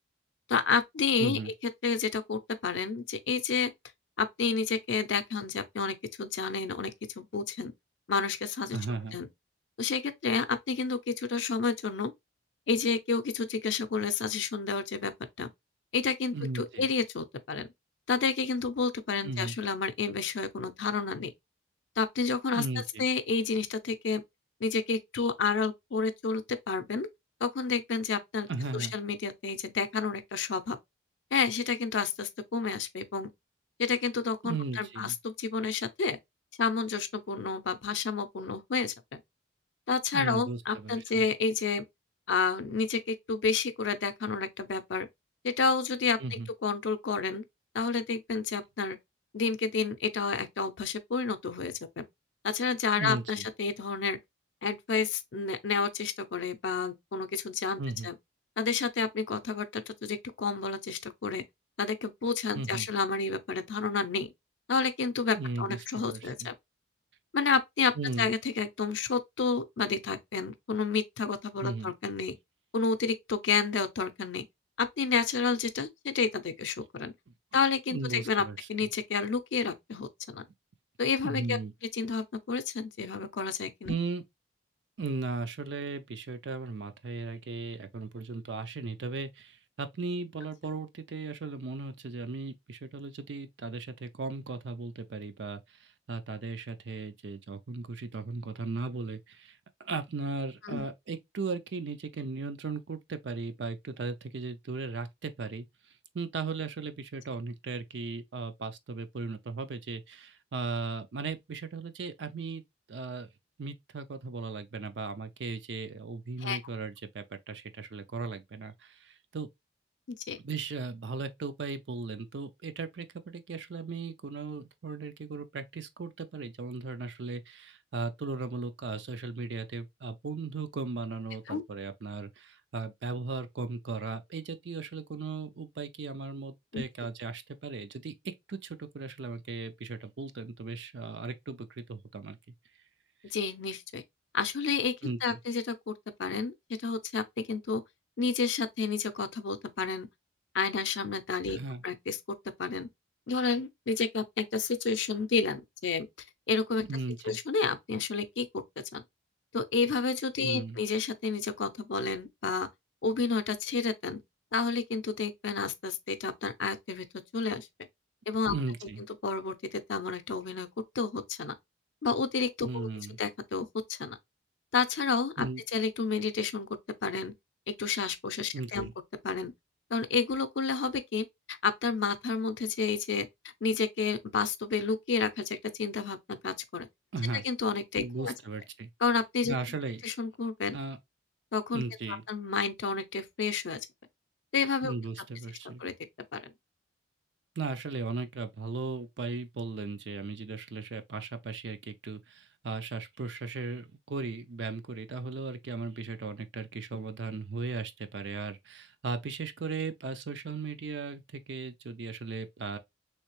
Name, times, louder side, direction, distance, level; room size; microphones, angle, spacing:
voice 1, 0.5-1.4 1.8-3.7 4.2-6.9 7.2-7.7 8.1-8.8 9.1-9.3 9.8-12.1 12.7-15.1 15.4-15.5 15.9-17.7 18.1-21.3 22.0-22.6 23.0-24.2 24.6-27.1 27.4-28.5 28.7-30.8 31.3-33.3 33.8-36.2 36.6-38.9 39.9-41.8 42.3-45.1 45.4-46.2 46.6-47.4 47.7-49.0 49.3-52.1 52.4-54.2 54.6-58.1 58.6-61.4 61.8-64.3 64.7-66.5 67.3-72.3 72.7-74.4 74.8-77.1 77.5-78.4 78.7-80.5 81.0-81.6 81.9-83.9 100.6-100.8 116.4-116.6 120.1-120.4 131.5-131.6 136.7-136.8 143.3-144.0 144.3-144.9 145.2-145.9 146.2-147.2 147.5-147.8 148.2-150.1 150.5-151.6 151.8-152.2 152.6-152.9 153.3-156.1 156.5-156.8 157.2-158.6 158.9-159.0 159.5-162.7 163.0-164.2 164.5-167.1 167.3-167.7 168.3-168.5 169.2-170.7 171.0-171.5 172.0-172.9 173.2-174.2 174.7-175.5 175.7-176.7 177.0-177.3 177.7-178.9 179.2-179.5 179.9-183.3 183.6-186.9 187.4-188.3 189.0-189.5 190.0-190.8 191.5-191.8 192.3-193.8 194.5-194.9 195.8-195.9 196.3-196.4, left 5 dB, 80° left, 0.5 m, -30 dB
voice 2, 1.2-1.5 8.7-9.2 16.3-16.9 19.2-19.6 22.5-23.0 28.5-28.9 34.4-35.2 40.1-41.2 46.2-46.5 53.0-53.5 57.8-58.1 62.5-62.9 65.4-65.8 66.1-66.5 67.9-68.3 71.6-71.9 77.3-77.4 77.9-78.9 81.2-81.7 83.9-84.2 85.0-112.6 112.9-113.3 113.6-119.5 120.4-142.4 143.3-143.4 145.0-145.4 151.4-151.8 156.8-157.4 160.4-160.8 168.5-169.0 172.6-173.2 175.4-175.6 178.5-178.9 187.1-187.4 188.0-188.9 189.5-190.0 190.7-191.0 191.7-192.2 194.8-195.8 197.6-212.8, right 4 dB, 70° right, 0.5 m, -37 dB
3.2 x 3.2 x 3.0 m
head